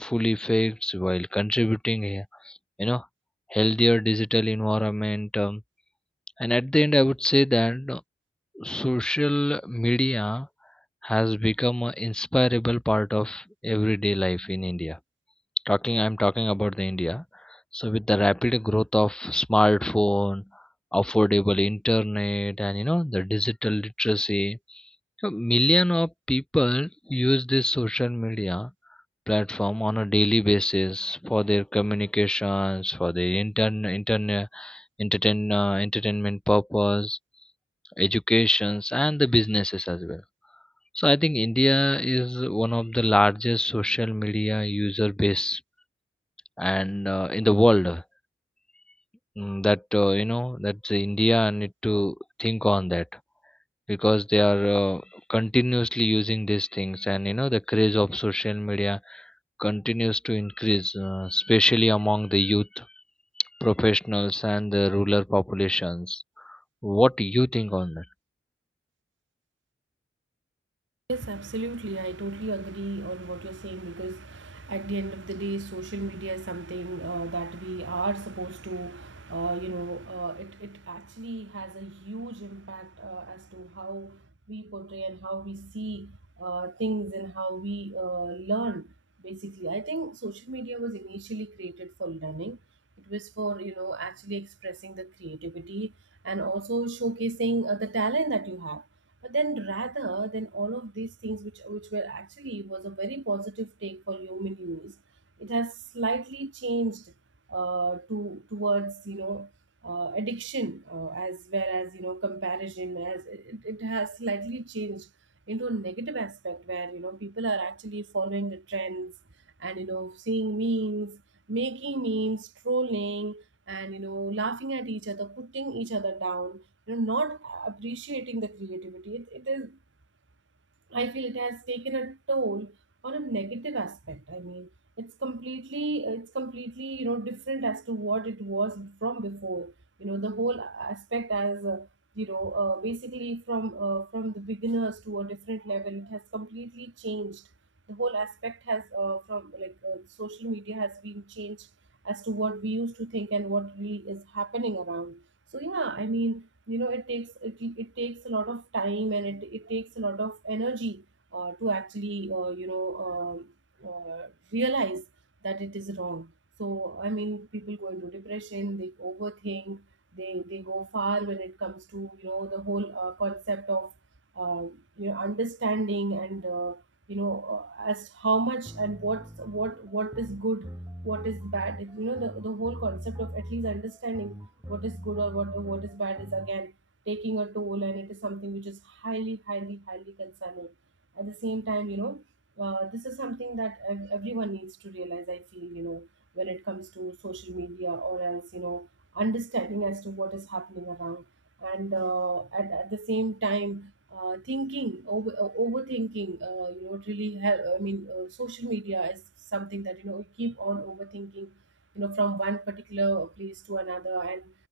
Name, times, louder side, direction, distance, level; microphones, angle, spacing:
voice 1, 0.0-3.1 3.5-5.6 6.4-8.0 8.5-10.5 11.0-15.0 15.7-20.6 20.9-24.8 25.2-28.7 29.3-37.2 38.0-40.2 40.9-45.6 46.6-48.0 49.4-53.0 53.9-55.0 55.3-59.3 59.6-62.9 63.4-68.0, left 1 dB, 5° left, 0.4 m, -24 dB
voice 2, 71.1-84.2 84.5-88.9 89.2-92.6 93.1-95.9 96.2-98.9 99.2-104.9 105.4-107.1 107.5-109.5 109.8-115.1 115.5-119.1 119.6-121.2 121.5-129.8 130.9-132.8 133.0-134.7 135.0-139.7 140.0-141.9 142.1-147.4 147.9-151.7 152.0-155.2 155.5-161.0 161.3-163.5 163.8-165.1 165.4-166.3 166.6-169.8 170.1-173.9 174.3-176.8 177.1-180.7 181.0-184.4 184.7-186.7 187.1-190.7 191.1-192.2 192.6-196.1 196.3-198.9 199.1-201.2 201.6-209.2 209.5-211.5 211.9-214.5, right 3 dB, 70° right, 1.4 m, -32 dB
sound 1, 178.6-186.5, equal, 15° right, 3.2 m, -41 dB
head